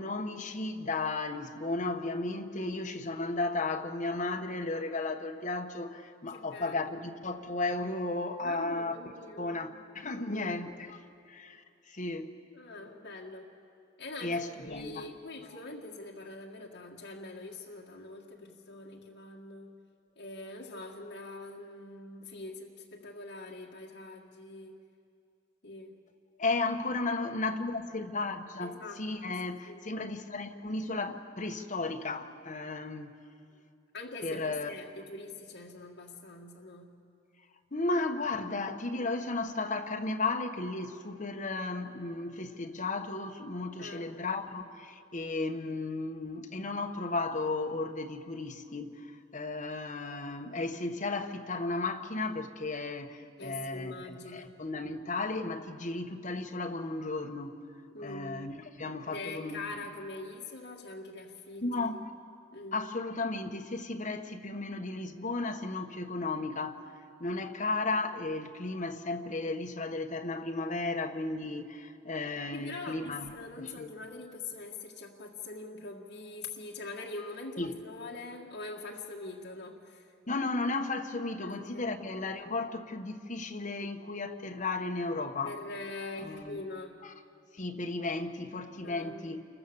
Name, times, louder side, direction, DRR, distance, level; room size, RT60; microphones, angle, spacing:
voice 1, 0.0-9.0 9.4-11.0 11.3-11.6 11.9-12.3 14.2-15.1 26.4-33.1 34.2-34.7 37.7-57.6 58.0-59.8 61.6-62.0 62.7-66.9 67.2-73.3 73.8-73.9 77.6-77.7 80.3-85.5 86.2-86.6 87.6-89.4, left 3 dB, 40° left, 4 dB, 1.3 m, -34 dB
voice 2, 2.6-2.9 6.3-7.0 8.4-9.6 10.0-10.7 12.5-13.6 14.0-19.7 20.2-24.8 25.6-26.0 28.6-29.3 29.7-29.9 33.9-37.1 38.5-38.6 43.8-44.1 53.4-54.6 57.9-58.5 59.1-62.0 62.5-62.8 72.5-80.1 81.4-82.0 85.4-87.0 88.8-89.3, left 2 dB, 60° left, -2 dB, 1.9 m, -44 dB
28.5 x 23.0 x 7.1 m, 2.4 s
head